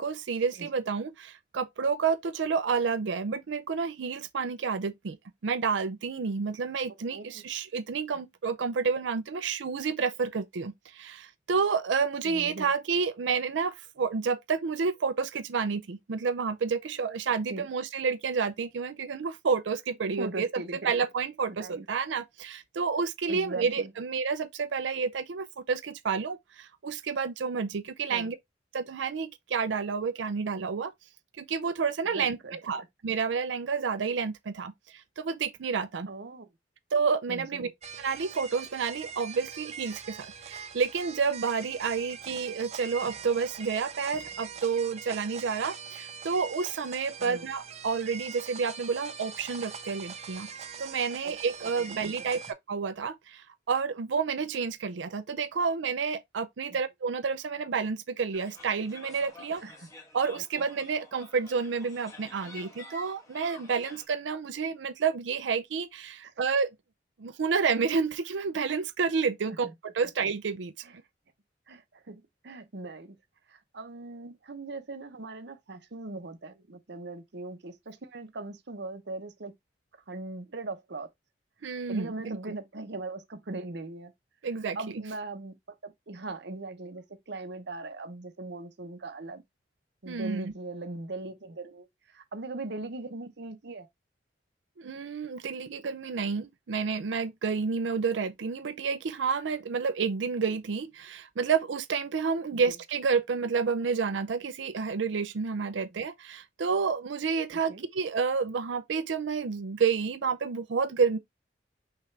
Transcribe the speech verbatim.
आपको सीरियसली जी। बताऊँ, कपड़ों का तो चलो अलग है, बट मेरे को ना हील्स पाने की आदत नहीं है। मैं डालती ही नहीं, मतलब मैं इतनी श ओह! श इतनी कम कंफर्टेबल माँगती हूँ, मैं शूज़ ही प्रेफ़र करती हूँ। तो अ, मुझे ये था कि मैंने ना फ़ो जब तक मुझे फ़ोटोज़ खिंचवानी थी, मतलब वहाँ पे जाके शो शादी पे जी, मोस्टली लड़कियाँ जाती क्यों हैं? क्योंकि उनको फ़ोटोज़ की पड़ी होती है, फ़ोटोज़ के सबसे लिए पहला पॉइंट फ़ोटोज़ राइट, होता है ना? तो उसके लिए मेरे एग्ज़ैक्टली मेरा सबसे पहला ये था कि मैं फ़ोटोज़ खिंचवा लूँ, उसके बाद जो मर्ज़ी, क्योंकि हाँ, लहंगे का तो है नहीं कि क्या डाला हुआ है, क्या नहीं डाला हुआ, क्योंकि वो थोड़ा-सा ना लेंथ में बिल्कुल, था। हाँ। मेरा वाला लहंगा ज़्यादा ही लेंथ में था, तो वो दिख नहीं रहा था। ओह! तो मैंने अपनी जी, वीडियोज़ बना ली, फ़ोटोज़ बना ली, ऑब्वियसली हील्स के साथ। लेकिन जब बारी आई कि अ, चलो अब तो बस गया पैर, अब तो चला नहीं जा रहा, तो उस समय पर जी, मैं ऑलरेडी, जैसे भी आपने बोला, ऑप्शन रखते हैं लड़कियाँ, तो मैंने एक अ, बेली जी, टाइप रखा हुआ था और वो मैंने चेंज कर लिया था। तो देखो, मैंने अपनी तरफ, दोनों तरफ से मैंने बैलेंस भी कर लिया, स्टाइल भी मैंने रख लिया और उसके बाद मैंने कम्फर्ट ज़ोन में भी मैं अपने आ गई थी। तो मैं बैलेंस करना, मुझे मतलब ये है कि अ, हुनर है मेरे अंदर कि मैं बैलेंस कर लेती हूँ कम्फर्ट और स्टाइल के बीच में। नाइस। अम, हम जैसे ना हमारे ना फैशन बहुत है मतलब लड़कियों की specially when it comes to girls there is like hundred of clothes लेकिन हुँ, हमें तब भी बिल्कुल, लगता है कि हमारे पास कपड़े ही नहीं है। अब एग्ज़ैक्टली। मैं मतलब हाँ, एग्ज़ैक्टली जैसे क्लाइमेट आ रहा है, अब जैसे मॉनसून का अलग, दिल्ली हुँ। की अलग, दिल्ली की गर्मी। आपने कभी दिल्ली की गर्मी फ़ील की है? उम, दिल्ली की गर्मी नहीं, मैंने मैं गई नहीं, मैं उधर रहती नहीं, बट ये है कि हाँ, मैं मतलब एक दिन गई थी। मतलब उस टाइम पे हम जी, गेस्ट के घर पे, मतलब हमने जाना था, किसी अ, रिलेशन में हमारे रहते हैं। तो मुझे ये था ओके। कि अ, वहाँ पे जब मैं गई, वहाँ पे बहुत गर्मी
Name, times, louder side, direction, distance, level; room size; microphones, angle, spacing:
voice 1, 0.0-5.2 5.4-28.4 28.7-30.9 31.4-34.7 35.2-36.1 36.9-37.7 38.0-50.5 50.8-52.4 52.7-59.6 60.1-66.7 67.2-69.7 69.9-70.7 81.6-82.6 84.4-84.8 90.1-90.5 94.8-111.2, right 5 dB, 85° right, 0.5 m, -30 dB
voice 2, 7.1-7.4 12.2-12.7 17.5-17.7 20.2-20.9 21.5-21.9 23.3-23.9 28.1-28.3 32.1-32.6 36.1-36.5 37.3-37.7 47.2-47.5 51.2-51.3 51.6-52.0 59.6-59.9 66.2-66.3 69.5-69.7 70.8-71.0 71.7-73.2 73.5-79.5 80.1-81.1 81.6-84.1 84.7-85.5 85.8-89.4 90.0-93.9 102.5-102.6 105.9-106.1 107.5-107.8, right 2 dB, 65° right, 0.8 m, -40 dB
sound 1, 37.8-52.5, right 6 dB, 35° right, 0.6 m, -43 dB
sound 2, 58.3-64.0, left 3 dB, 20° left, 1.4 m, -50 dB
5.7 x 2.5 x 3.3 m
head